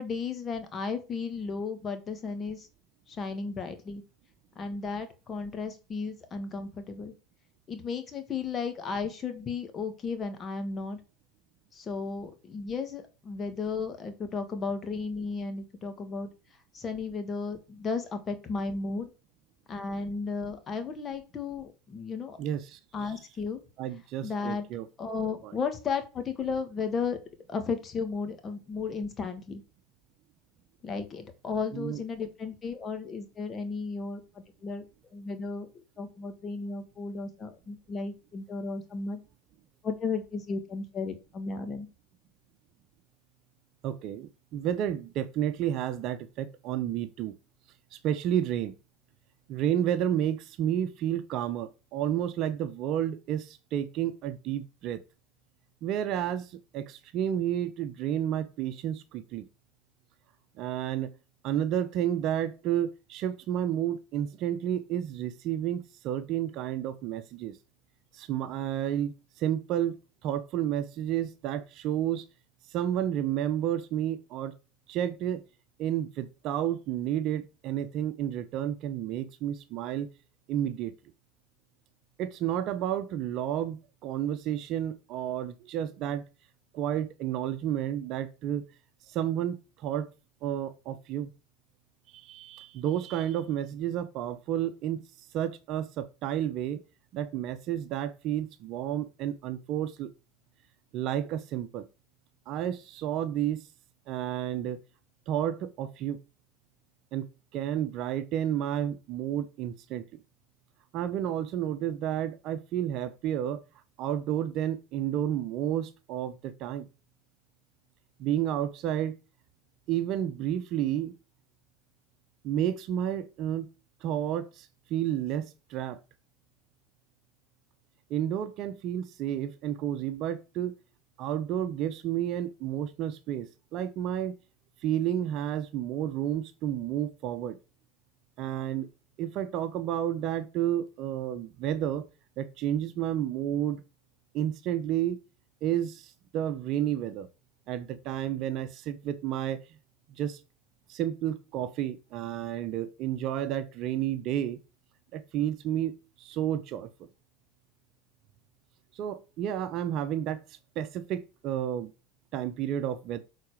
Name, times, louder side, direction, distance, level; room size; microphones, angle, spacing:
voice 1, 0.0-2.7 3.1-4.0 4.6-7.1 7.7-11.0 11.7-16.3 16.7-19.1 19.7-22.4 22.9-23.6 24.2-24.6 25.0-27.2 27.5-29.6 30.8-35.7 36.0-39.2 39.8-41.9, left 4 dB, 35° left, 1.8 m, -34 dB
voice 2, 22.4-22.8 23.8-24.9 25.4-25.5 31.7-32.0 43.8-47.4 47.9-48.7 49.5-55.0 55.8-59.5 60.6-61.1 61.4-67.6 68.1-70.0 70.2-72.2 72.7-74.5 74.9-75.4 75.8-80.1 80.5-80.9 82.2-86.2 86.7-88.6 89.1-90.1 90.4-91.3 92.1-95.0 95.3-96.8 97.1-100.1 100.9-101.9 102.5-103.6 104.1-104.8 105.3-106.2 107.1-107.3 107.5-110.2 110.9-113.6 114.0-116.9 118.2-119.1 119.9-121.1 122.4-123.7 124.0-126.0 128.1-130.7 131.2-134.4 134.8-137.6 138.4-138.9 139.2-142.0 142.4-143.8 144.3-145.2 145.6-147.3 147.7-149.6 150.2-150.4 150.9-154.6 155.1-155.9 156.2-156.9 159.0-160.4 160.8-161.9 162.3-163.2, right 11 dB, 55° right, 0.7 m, -31 dB
6.5 x 4.1 x 4.9 m
hypercardioid pair, 90°, 0 cm